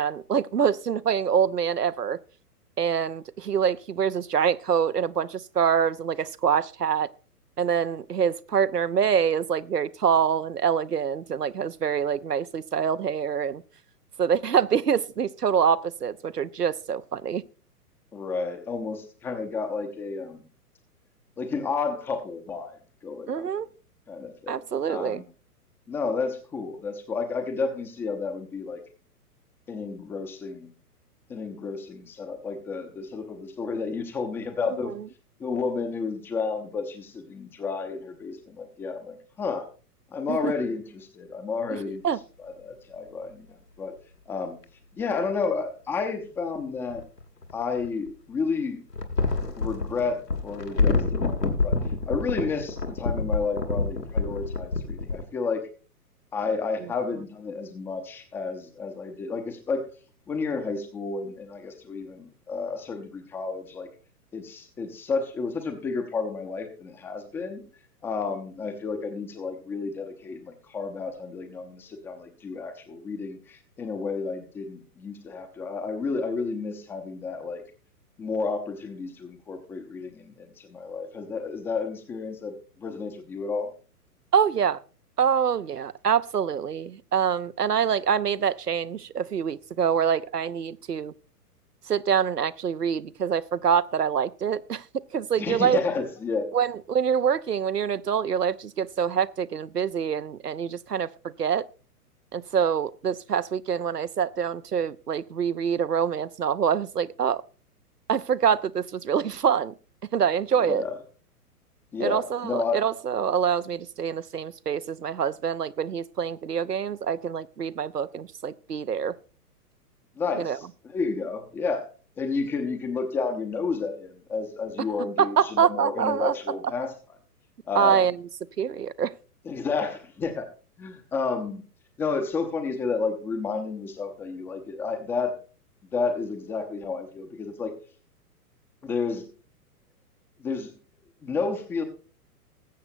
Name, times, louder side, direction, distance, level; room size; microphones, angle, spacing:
voice 1, 0.0-2.2 2.8-7.1 7.6-13.6 14.2-17.4 23.3-23.7 24.5-25.2 34.8-35.0 40.3-40.5 41.7-41.8 42.0-42.2 56.8-56.9 84.3-84.8 85.2-91.1 91.9-95.8 96.5-101.1 101.4-101.7 102.3-107.4 108.1-109.7 110.1-110.8 112.0-119.2 120.3-120.6 125.2-126.3 127.7-128.2 128.6-129.1, right 7 dB, 85° right, 0.7 m, -25 dB
voice 2, 18.1-20.5 21.4-23.5 24.1-24.6 24.9-25.3 25.9-28.8 29.7-30.7 31.3-34.9 35.4-39.7 40.1-42.0 42.4-43.9 44.3-44.6 45.0-47.0 47.5-48.8 49.6-51.7 52.1-55.6 56.3-59.8 60.3-63.9 64.3-67.6 68.0-77.6 78.2-83.7 95.4-96.5 110.6-110.9 111.9-112.8 120.2-121.9 122.2-126.9 127.7-128.0 129.5-130.5 130.8-131.6 132.0-135.3 135.9-137.7 138.8-139.3 140.4-140.7 141.2-141.8, left 4 dB, 5° left, 0.5 m, -31 dB
sound 1, 44.6-44.7 46.9-48.1 48.9-55.2, left 3 dB, 90° left, 1.9 m, -27 dB
20.0 x 7.8 x 2.6 m
figure-of-eight pair, 115°, 47 cm